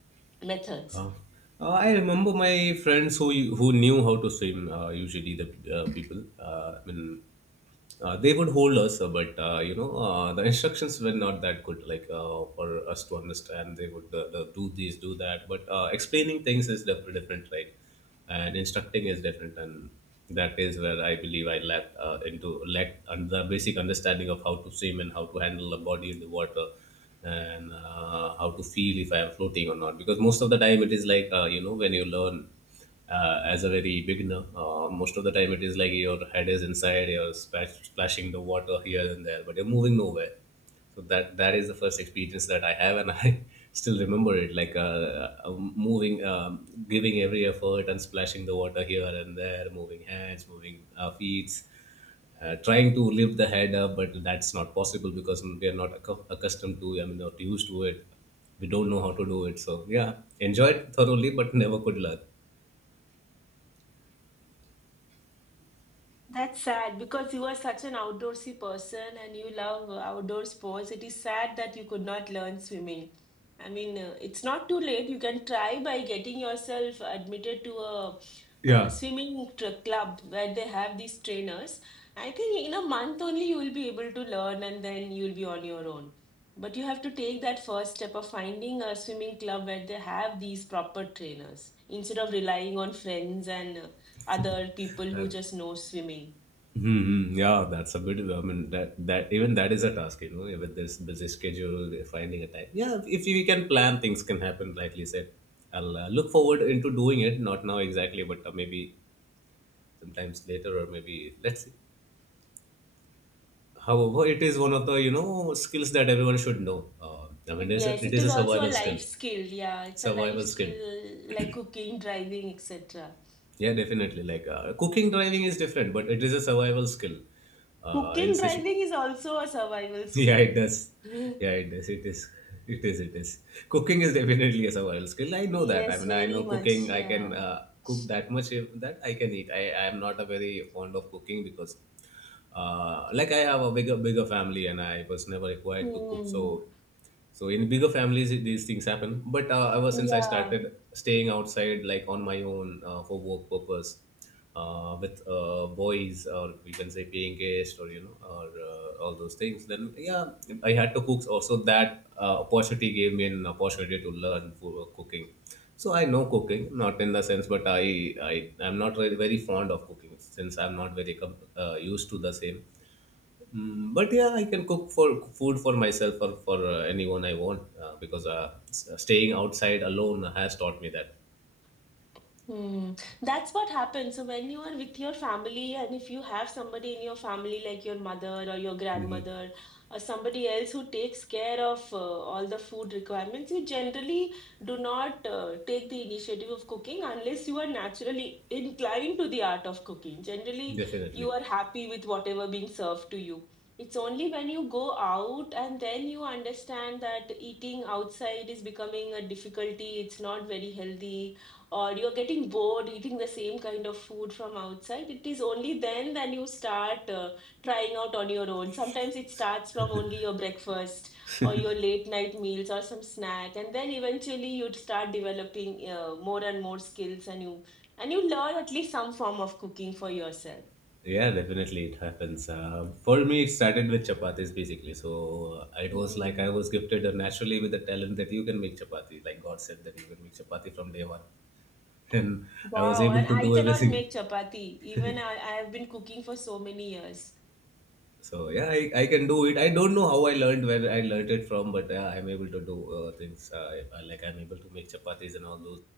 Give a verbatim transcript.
methods. Uh, uh, I remember my friends who who knew how to swim. Uh, usually, the uh, people. Uh, I mean, uh, they would hold us, uh, but uh, you know, uh, the instructions were not that good. Like uh, for us to understand, they would uh, uh, do this, do that. But uh, explaining things is def- different, right? And instructing is different, and that is where I believe I lacked uh, into lacked un- the basic understanding of how to swim and how to handle a body in the water, and uh, how to feel if I am floating or not. Because most of the time it is like uh, you know when you learn uh, as a very beginner, uh, most of the time it is like your head is inside, you're splash, splashing the water here and there, but you're moving nowhere. So that that is the first experience that I have, and I still remember it, like uh, uh, moving, um, giving every effort and splashing the water here and there, moving hands, moving uh, feet, uh, trying to lift the head up, but that's not possible because we are not accu- accustomed to, I mean, not used to it. We don't know how to do it. So yeah, enjoyed thoroughly, but never could learn. That's sad because you are such an outdoorsy person and you love uh, outdoor sports. It is sad that you could not learn swimming. I mean, uh, it's not too late. You can try by getting yourself admitted to a, a Yeah. swimming tr- club where they have these trainers. I think in a month only you will be able to learn and then you will be on your own. But you have to take that first step of finding a swimming club where they have these proper trainers instead of relying on friends and uh, other people who just know swimming. Hmm. Yeah, that's a bit. I mean, that that even that is a task, you know, with this busy schedule, finding a time. Yeah, if we can plan, things can happen. Rightly said. I'll uh, look forward into doing it. Not now exactly, but uh, maybe sometimes later, or maybe let's see. However, it is one of the you know skills that everyone should know. Uh, I mean, it is a, Yes, it it is is a also a survival skill. life skill. Yeah, it's a life Survival skill. skill like cooking, driving, et cetera. Yeah, definitely. Like uh, cooking, driving is different, but it is a survival skill. Uh, in Cooking, situ- driving is also a survival Yeah, skill. it does. Yeah, it does. It is. It is. It is. Cooking is definitely a survival skill. I know that. I Yes, mean, I very know much. cooking. I can Yeah. uh, cook that much if- that I can eat. I, I am not a very fond of cooking because, uh, like, I have a bigger bigger family and I was never required to cook. Hmm. So so in bigger families, these things happen. But uh, ever since I Yeah. started staying outside, like on my own uh, for work purpose, uh, with uh, boys, or we can say paying guest, or you know, or uh, all those things, then yeah, I had to cook. Also, that uh, opportunity gave me an opportunity to learn for cooking. So I know cooking, not in the sense, but I I am not very, very fond of cooking since I'm not very com- uh, used to the same. Mm, but yeah, I can cook for food for myself or for uh, anyone I want uh, because uh, s- staying outside alone has taught me that. Hmm. That's what happens. So when you are with your family, and if you have somebody in your family like your mother or your grandmother or somebody else who takes care of uh, all the food requirements, you generally do not uh, take the initiative of cooking unless you are naturally inclined to the art of cooking. Generally, you Definitely. are happy with whatever being served to you. It's only when you go out and then you understand that eating outside is becoming a difficulty, it's not very healthy, or you're getting bored eating the same kind of food from outside. It is only then that you start uh, trying out on your own. Sometimes it starts from only your breakfast or your late night meals or some snack, and then eventually you'd start developing uh, more and more skills, and you and you learn at least some form of cooking for yourself. Yeah, definitely it happens. Uh, for me, it started with chapatis basically. So uh, it was like I was gifted uh, naturally with the talent that you can make chapati. Like God said that you can make chapati from day one, and I was Wow, able and to I do cannot everything. make chapati. Even I, I have been cooking for so many years. So yeah, I, I can do it. I don't know how I learned, where I learned it from, but yeah, I'm able to do uh, things. Uh, like I'm able to make chapatis and all those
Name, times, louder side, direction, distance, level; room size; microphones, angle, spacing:
voice 1, 0.4-1.0 66.3-73.1 73.6-86.1 86.6-96.3 117.6-123.1 127.9-130.4 131.0-131.4 135.5-137.4 137.9-138.1 145.8-146.6 149.9-150.5 182.5-203.4 203.8-230.6 235.9-236.5 242.6-247.3, equal, 5° left, 2.2 m, -34 dB
voice 2, 1.6-7.2 8.0-17.7 18.3-19.9 20.3-26.7 27.2-32.5 33.1-40.3 41.0-58.0 58.6-62.2 78.6-79.0 95.1-95.3 96.7-105.3 105.7-108.9 110.0-111.6 113.8-119.0 120.0-120.7 121.4-121.5 123.6-127.2 127.8-128.5 130.1-141.7 142.1-145.9 146.3-146.6 147.4-153.9 154.5-172.6 173.5-181.1 188.9-189.2 200.7-201.3 219.8-220.0 221.3-221.6 231.0-241.2 242.1-244.0 244.9-245.2 248.3-255.8, right 2 dB, 30° right, 1.0 m, -28 dB
14.0 x 12.5 x 4.6 m
head